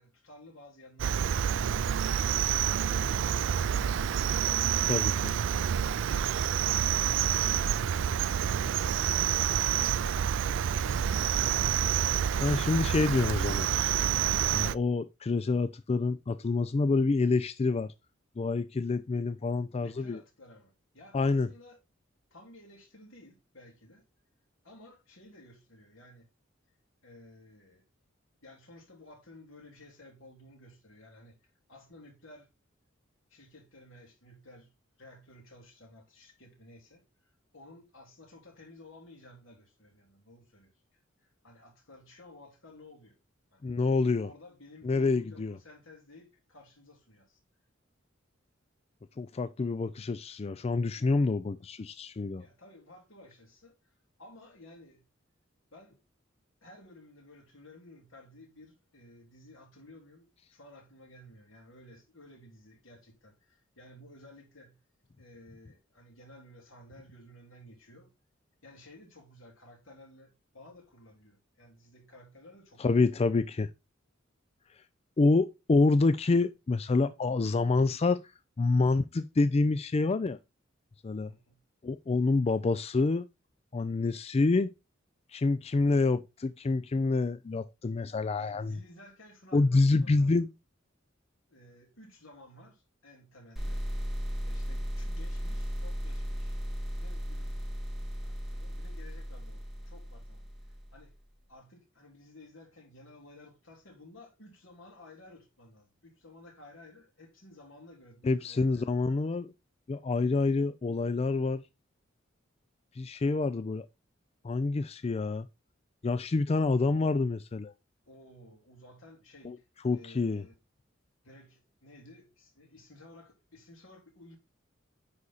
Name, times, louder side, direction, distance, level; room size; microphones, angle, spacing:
voice 1, 0.0-1.4 2.7-4.5 9.0-10.8 11.1-11.5 19.8-21.8 22.3-24.0 24.6-26.3 27.0-27.9 28.4-31.4 31.7-32.5 33.3-34.7 35.0-40.7 41.2-43.2 43.5-43.6 44.2-47.4 52.4-55.0 55.7-56.0 56.6-64.8 65.2-68.1 68.6-73.1 81.2-81.6 88.4-90.5 91.5-93.8 94.4-96.6 97.0-97.7 98.2-100.5 100.9-101.1 101.5-109.3 118.1-119.7 119.9-120.5 121.2-124.4, left 1 dB, 85° left, 3.2 m, -54 dB
Cricket, 1.0-14.7, right 9 dB, 70° right, 0.4 m, -28 dB
voice 2, 12.4-13.7 14.5-17.9 18.4-20.2 21.1-21.5 43.6-44.3 44.8-45.6 49.2-52.4 72.8-73.7 75.2-78.2 78.6-80.4 81.0-81.3 81.8-83.3 83.7-84.7 85.3-88.8 89.5-90.5 108.2-109.5 109.9-111.6 113.0-113.9 114.4-115.5 116.0-117.7 119.4-119.6 119.8-120.4, left 3 dB, 30° left, 0.4 m, -27 dB
sound 1, 93.6-101.1, equal, ahead, 2.3 m, -36 dB
9.8 x 4.2 x 4.0 m
head